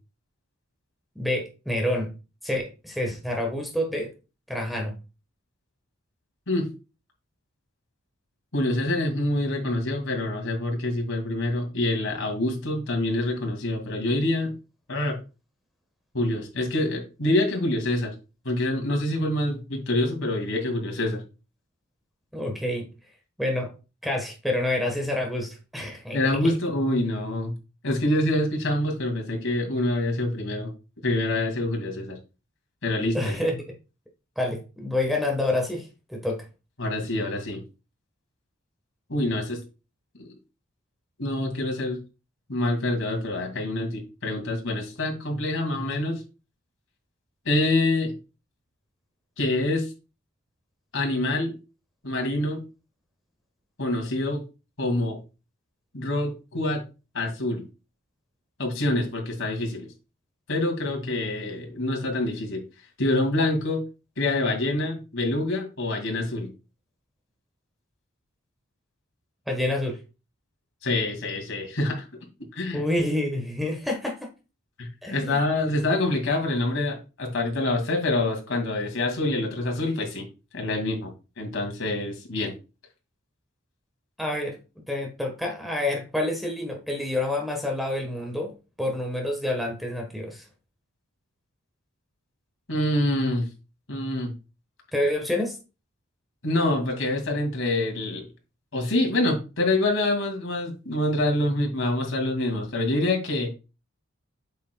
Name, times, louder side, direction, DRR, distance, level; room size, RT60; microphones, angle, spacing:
voice 1, 1.1-2.1 2.4-4.1 4.5-4.9 22.3-22.9 23.4-23.7 24.0-26.4 33.1-33.6 34.4-36.4 69.5-70.0 72.7-74.3 75.0-75.4 84.2-84.6 84.9-88.5 88.8-90.4 94.9-95.6, left 1 dB, ahead, 2 dB, 1.2 m, -28 dB
voice 2, 8.5-14.5 14.9-15.2 16.1-18.1 18.4-21.2 26.1-27.6 27.8-30.7 31.0-32.2 32.8-33.4 36.8-37.6 39.1-39.6 40.2-40.3 41.2-42.0 42.5-46.2 47.4-48.1 49.4-49.9 50.9-51.5 52.0-52.6 53.8-54.4 54.8-55.2 55.9-56.8 57.1-57.6 58.6-59.9 60.5-62.6 63.0-63.8 64.2-66.5 70.8-72.1 72.5-72.8 74.8-80.2 80.5-82.5 92.7-93.5 93.9-94.3 96.4-98.3 98.7-103.5, left 1 dB, 70° left, 2 dB, 2.4 m, -26 dB
8.1 x 6.4 x 2.3 m, 0.30 s
head